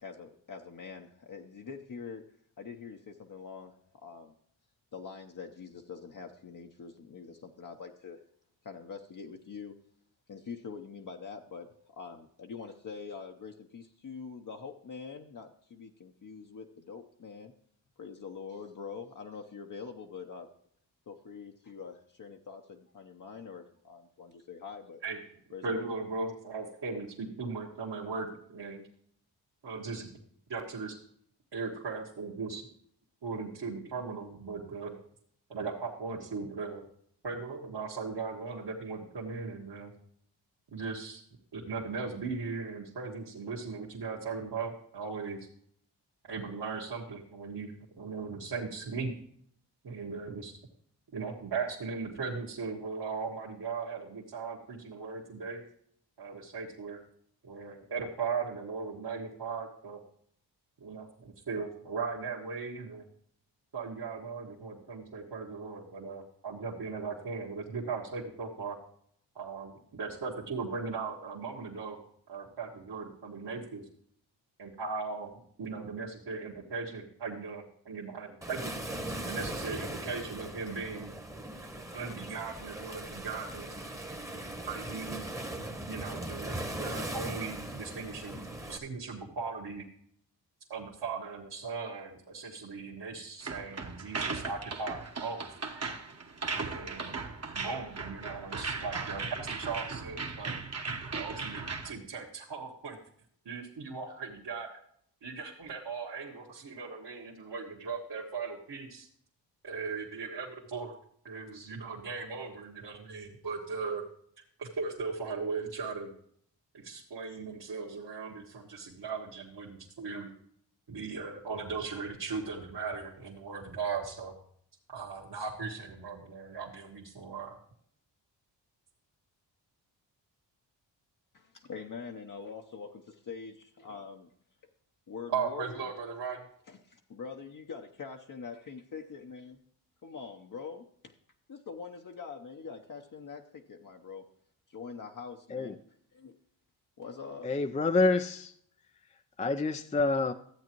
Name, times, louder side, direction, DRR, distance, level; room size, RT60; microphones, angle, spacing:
voice 1, 0.0-2.2 2.6-3.8 4.0-4.3 4.9-8.2 8.6-9.7 10.3-17.5 18.0-20.5 21.1-25.0 25.5-25.8 131.3-134.3 135.1-135.9 136.7-139.6 140.0-141.1 141.5-144.3 144.7-145.8 146.1-146.4 147.0-147.5, left 5 dB, 45° left, 2 dB, 0.9 m, -44 dB
voice 2, 25.6-28.9 29.6-30.1 30.5-30.9 31.5-32.7 33.2-35.0 35.5-36.8 37.2-39.9 40.7-41.2 41.5-45.5 46.2-49.1 49.8-50.5 51.1-55.6 56.2-57.0 57.4-60.0 60.8-63.0 63.7-68.8 69.3-72.0 72.3-73.9 74.6-75.3 75.6-78.6 79.2-81.1 81.9-83.7 84.7-85.3 85.9-89.8 90.7-95.5 96.5-97.2 97.5-100.6 101.1-103.0 103.4-104.7 105.2-109.1 109.6-110.9 111.2-114.0 114.6-116.1 116.7-120.3 120.9-124.3 124.9-127.6 135.3-136.4, right 4 dB, 60° right, -5 dB, 1.7 m, -38 dB
Waves surf, 78.4-88.8, right 1 dB, 5° right, 1.1 m, -39 dB
sound 1, 93.4-101.9, right 4 dB, 35° right, 1.2 m, -37 dB
voice 3, 147.4-148.5 149.4-150.3, left 3 dB, 15° left, 8 dB, 0.5 m, -27 dB
13.5 x 8.2 x 3.0 m, 0.67 s
cardioid pair, 65°, 44 cm